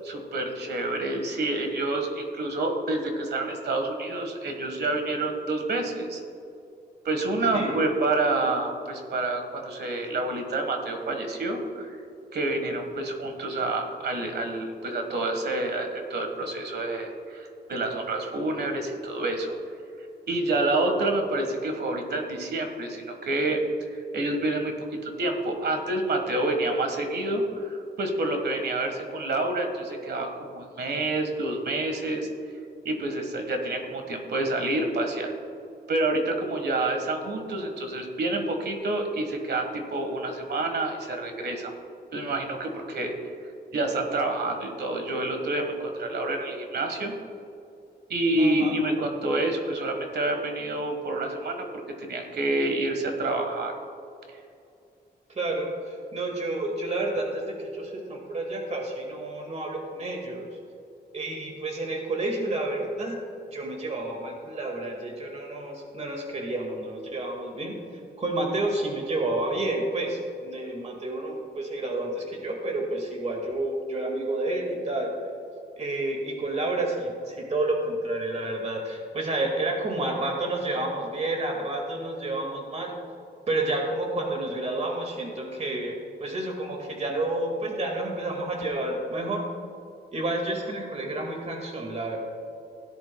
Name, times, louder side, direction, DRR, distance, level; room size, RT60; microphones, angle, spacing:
voice 1, 0.1-6.2 7.0-12.0 12.3-19.6 20.3-23.6 23.9-24.7 25.0-32.3 32.8-35.3 35.9-41.7 42.1-43.1 43.7-47.1 48.1-53.7, right 2 dB, 65° right, 4 dB, 1.4 m, -28 dB
voice 2, 48.4-48.8 55.3-60.5 61.1-63.2 63.5-67.8 68.2-75.1 75.8-82.9 83.5-89.4 90.1-92.2, right 2 dB, 40° right, 1 dB, 1.9 m, -30 dB
17.0 x 10.5 x 2.2 m, 2.6 s
wide cardioid pair, 155°, 18 cm